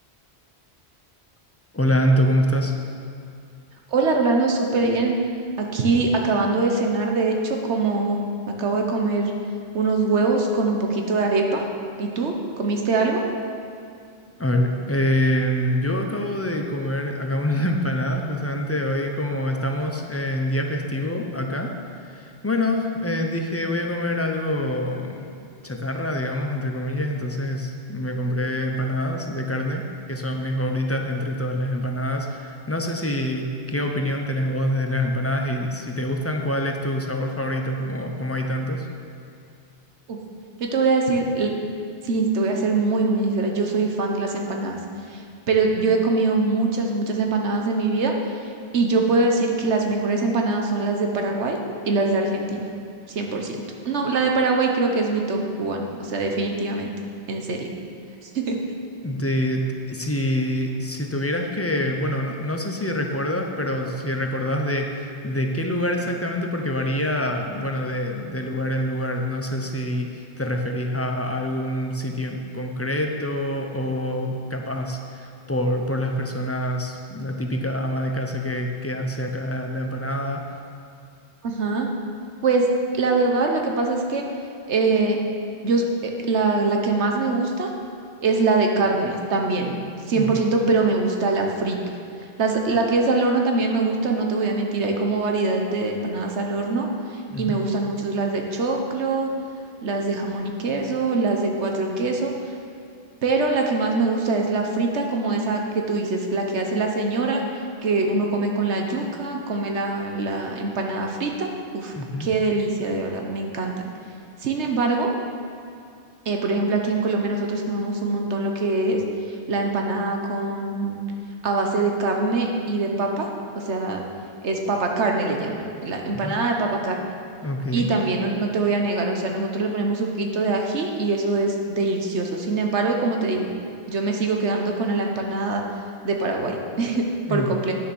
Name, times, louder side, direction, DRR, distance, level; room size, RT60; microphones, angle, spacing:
voice 1, 1.7-2.7 14.4-21.7 22.0-25.3 25.6-38.9 59.0-59.6 59.9-80.4 90.2-90.4 97.3-97.6 112.0-112.3 126.1-126.3 127.4-127.9 137.3-137.5, left 1 dB, 15° left, 2 dB, 0.7 m, -26 dB
voice 2, 3.9-5.2 5.6-9.3 9.7-11.6 12.0-13.2 40.1-40.2 40.6-41.5 42.0-44.8 45.1-48.1 48.4-51.6 51.9-52.7 53.1-53.6 53.8-56.9 57.3-57.7 58.2-58.6 81.4-81.9 82.4-82.7 82.9-84.2 84.7-85.2 85.6-87.7 88.2-89.8 90.1-91.8 92.4-99.3 99.8-102.3 103.2-107.4 107.8-111.5 111.7-111.9 112.2-113.9 114.4-115.1 116.2-119.0 119.5-121.0 121.4-123.3 123.5-124.0 124.4-127.1 127.7-133.5 133.9-135.6 136.0-137.7, right 3 dB, 85° right, 2 dB, 1.3 m, -23 dB
9.5 x 7.0 x 6.2 m, 2.5 s
omnidirectional pair, 1.1 m